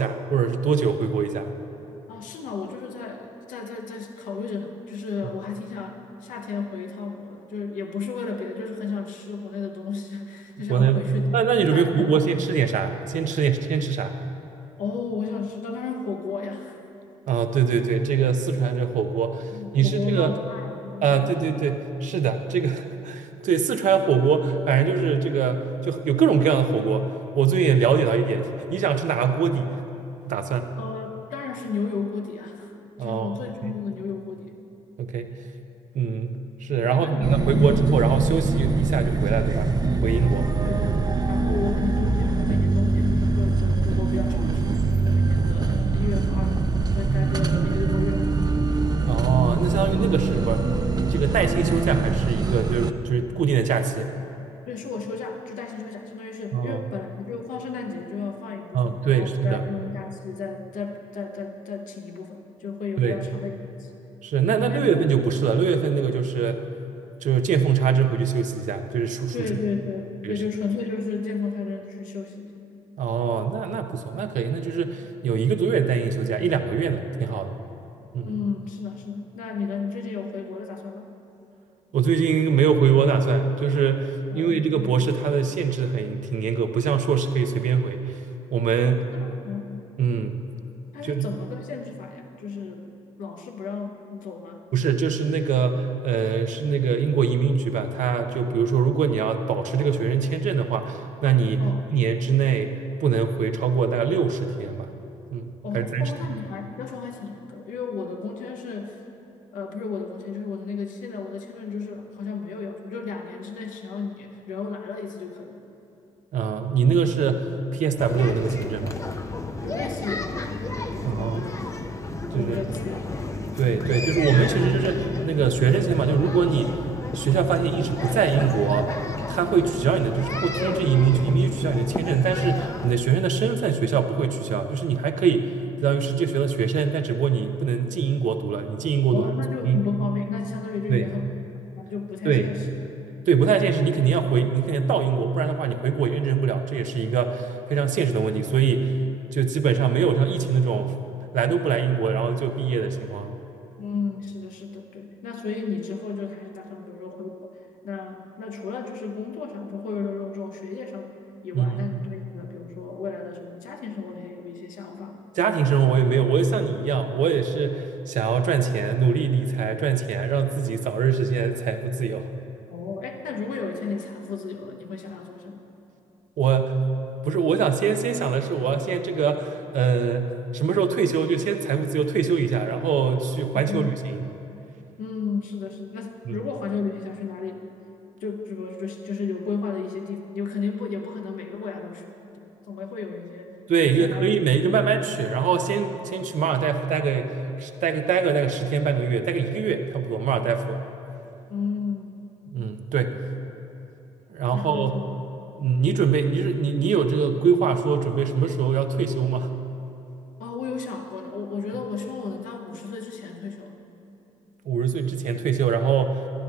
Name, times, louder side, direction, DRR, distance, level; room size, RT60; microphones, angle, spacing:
voice 1, 0.0-1.5 10.7-14.2 17.3-20.3 21.0-27.1 27.3-29.8 30.3-30.7 33.0-33.4 33.7-33.8 35.0-35.4 35.9-39.7 40.0-40.5 49.1-50.7 51.1-54.1 56.5-56.8 58.7-59.6 63.0-63.2 64.2-66.6 67.2-69.6 70.2-70.4 73.0-77.5 78.1-78.3 81.9-88.2 88.5-89.1 90.0-90.4 91.0-91.3 94.7-101.6 101.9-104.9 105.3-106.1 116.3-119.0 121.0-121.4 122.1-122.6 123.6-126.8 127.1-129.0 129.3-135.5 135.8-139.3 139.6-139.9 140.9-141.1 142.2-142.5 143.3-149.0 149.3-150.9 151.3-153.4 161.5-161.9 165.4-172.2 176.4-176.8 177.2-184.2 186.2-186.4 193.7-200.8 202.5-203.2 204.3-204.9 205.6-209.5 214.6-216.2, right 6 dB, 70° right, 8 dB, 0.7 m, -23 dB
voice 2, 2.1-11.3 11.7-12.1 14.8-16.8 19.5-21.3 30.8-32.7 33.0-34.5 36.8-38.0 40.6-48.3 54.7-63.5 63.8-63.9 64.6-64.9 69.3-72.7 78.2-81.1 84.3-84.9 88.8-89.9 90.9-92.9 93.2-94.6 101.6-101.8 105.6-109.0 109.5-115.6 119.6-121.7 122.4-123.3 139.1-141.3 141.7-142.7 153.8-157.5 157.8-161.2 161.4-165.2 172.7-175.6 183.5-184.0 185.0-187.7 188.2-192.1 192.3-193.5 194.0-194.3 194.6-194.7 201.5-202.1 204.5-205.0 205.4-205.5 210.4-213.7, left 5 dB, 80° left, 3 dB, 0.8 m, -33 dB
sound 1, 37.2-52.9, right 3 dB, 30° right, 0.6 m, -23 dB
sound 2, 118.0-132.9, left 2 dB, 25° left, 0.7 m, -31 dB
20.0 x 12.5 x 2.4 m, 2.8 s
supercardioid pair, 55°, 13 cm